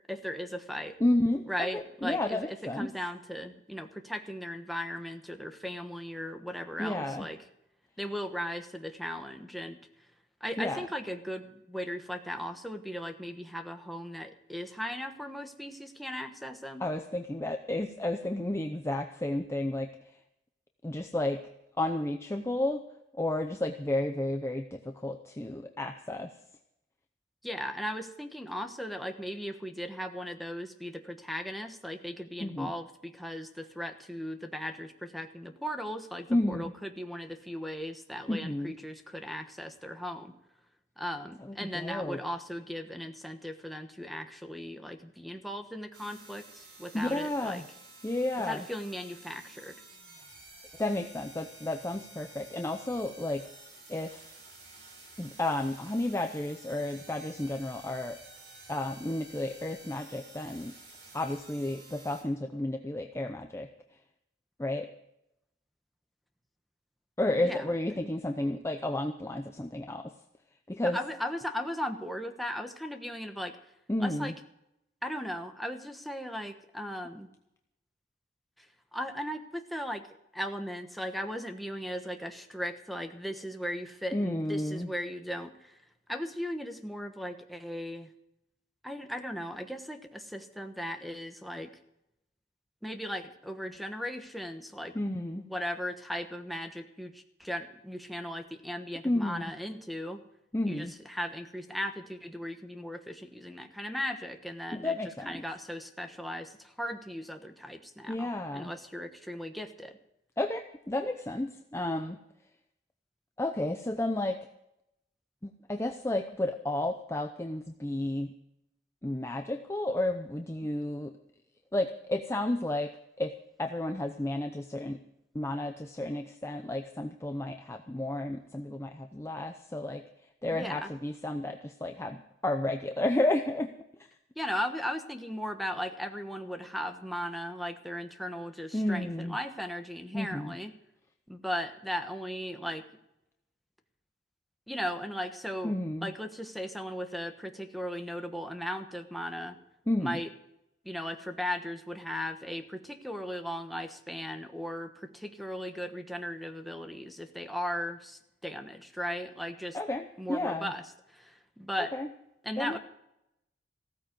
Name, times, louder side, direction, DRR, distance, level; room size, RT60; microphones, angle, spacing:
voice 1, 0.1-1.0 1.5-7.4 8.0-9.8 10.4-16.8 27.4-40.3 41.0-47.6 48.5-49.7 67.4-67.6 70.8-73.6 74.0-74.3 75.0-77.3 78.6-78.7 78.9-80.0 80.3-85.8 86.1-88.1 88.8-91.7 92.8-94.9 95.4-100.2 100.6-105.0 105.2-110.0 128.7-128.8 130.5-130.9 134.4-140.7 141.3-142.8 144.7-145.7 146.0-149.6 150.0-150.3 150.8-159.8 160.2-160.8 161.1-161.9 162.4-162.8, equal, ahead, 4 dB, 1.2 m, -37 dB
voice 2, 1.0-2.9 6.8-7.3 10.6-10.9 16.8-19.9 20.8-21.4 21.8-22.8 23.1-26.3 32.4-32.7 36.3-36.7 38.3-38.7 41.4-42.2 46.9-47.6 48.0-48.6 50.8-53.4 53.9-54.3 55.2-58.2 58.7-60.7 61.1-63.7 64.6-64.9 67.2-70.1 70.7-71.0 73.9-74.3 84.1-84.9 94.9-95.4 99.0-99.4 100.5-100.9 104.7-105.4 108.1-108.7 110.4-112.2 113.4-114.4 115.4-118.3 119.0-121.1 121.7-122.9 123.2-123.3 123.6-125.0 125.3-130.0 130.4-133.7 138.7-139.3 140.1-140.5 145.6-146.1 149.9-150.2 159.7-160.7 161.9-162.1 162.6-162.8, left 1 dB, 15° left, 5 dB, 0.7 m, -32 dB
sound 1, 45.9-62.2, right 2 dB, 80° right, 5.5 m, -52 dB
15.5 x 14.0 x 5.3 m, 0.80 s
head